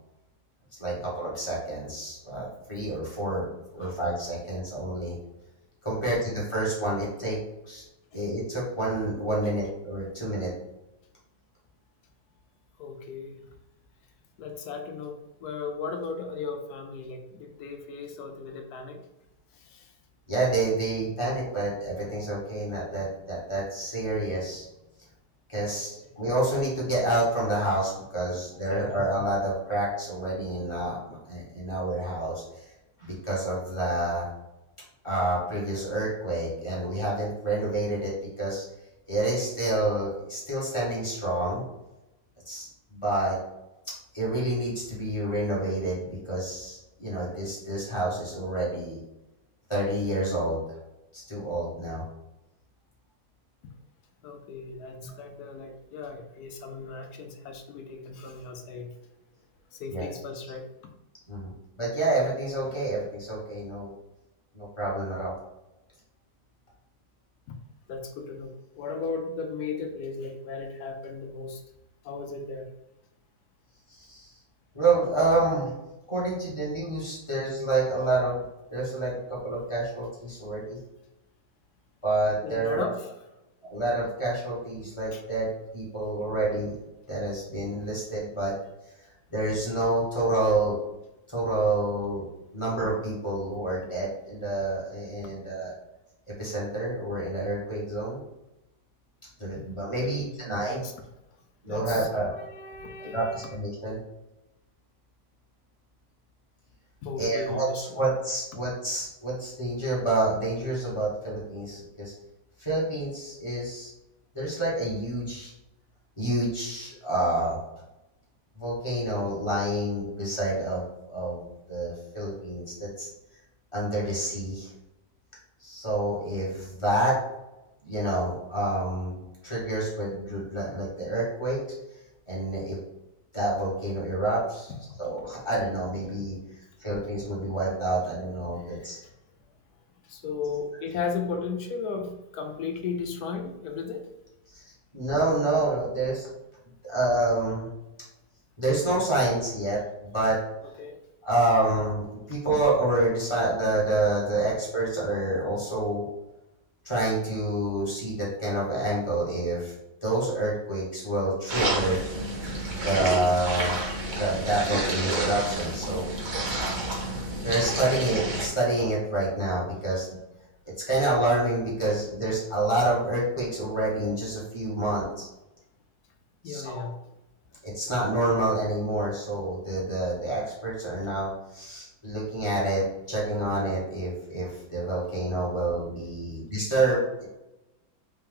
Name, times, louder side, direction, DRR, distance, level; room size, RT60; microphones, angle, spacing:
voice 1, 0.8-3.5 3.7-5.1 5.8-7.4 7.7-7.8 8.1-10.5 20.3-24.6 25.5-32.4 33.0-34.3 35.0-38.6 39.1-41.6 42.4-43.4 44.1-49.0 49.7-50.6 51.1-52.0 55.0-55.1 59.9-60.1 61.3-61.5 61.8-63.9 64.5-65.3 73.9-74.3 74.7-75.7 76.1-78.4 78.7-80.8 82.0-82.9 83.7-86.7 87.1-88.5 89.3-90.8 91.3-95.7 96.4-98.2 99.4-100.8 101.6-102.3 103.0-104.0 107.2-112.1 112.6-113.9 114.3-115.5 116.2-117.6 118.6-123.1 123.7-124.7 125.6-127.2 127.8-129.1 129.4-131.7 132.3-132.8 133.3-134.7 135.0-136.4 136.8-138.9 144.5-144.6 144.9-146.3 146.8-147.7 148.6-150.4 151.2-156.1 156.8-159.7 160.0-162.0 162.8-163.8 164.1-166.1 167.4-170.0 170.9-175.3 176.4-176.8 177.6-187.3, right 2 dB, 20° left, -6 dB, 1.1 m, -28 dB
voice 2, 12.8-13.4 14.4-19.0 19.5-19.9 25.6-26.1 28.6-29.0 54.2-58.9 59.7-60.7 67.5-67.6 67.9-71.6 72.0-72.7 82.4-83.1 85.1-85.2 100.0-100.9 101.7-103.5 107.0-108.0 134.9-135.3 138.7-139.2 140.0-144.1 150.8-151.0 162.5-162.6 176.4-176.9 177.5-177.6, left 5 dB, 70° left, 5 dB, 1.0 m, -36 dB
sound 1, 161.5-168.5, right 1 dB, 50° right, 0.5 m, -30 dB
3.6 x 2.8 x 3.7 m, 0.92 s
omnidirectional pair, 2.0 m